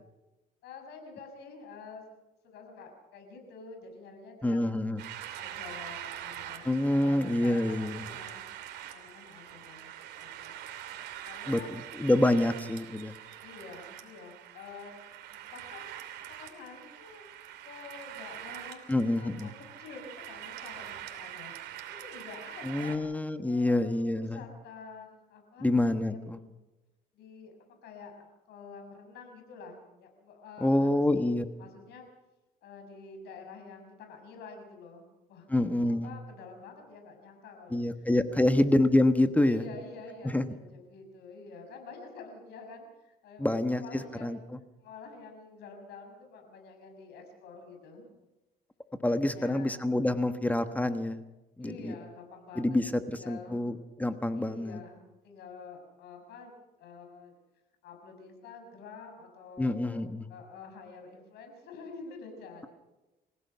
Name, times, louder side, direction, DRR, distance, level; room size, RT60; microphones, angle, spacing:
voice 1, 0.6-2.0 2.4-4.9 5.4-8.4 8.8-10.5 11.2-11.9 13.4-15.0 15.3-15.9 16.3-21.5 21.9-23.0 23.4-25.7 26.0-26.5 27.1-27.5 27.8-32.1 32.6-35.5 35.8-38.6 39.4-44.4 44.8-48.1 49.1-49.9 51.6-53.6 54.3-56.5 56.8-57.3 57.8-62.7, left 4 dB, 75° left, 4 dB, 6.7 m, -48 dB
voice 2, 4.4-5.0 6.6-8.0 11.5-13.1 18.9-19.5 22.6-24.4 25.6-26.4 30.6-31.4 35.5-36.1 37.7-39.6 40.3-40.5 43.4-44.6 49.0-51.2 51.6-51.9 52.5-54.8 59.6-60.3, left 1 dB, 10° left, 9 dB, 1.3 m, -27 dB
sound 1, 5.0-23.0, right 11 dB, 80° right, 2.8 m, -44 dB
29.0 x 16.5 x 5.8 m, 1.1 s
cardioid pair, 110°, 17 cm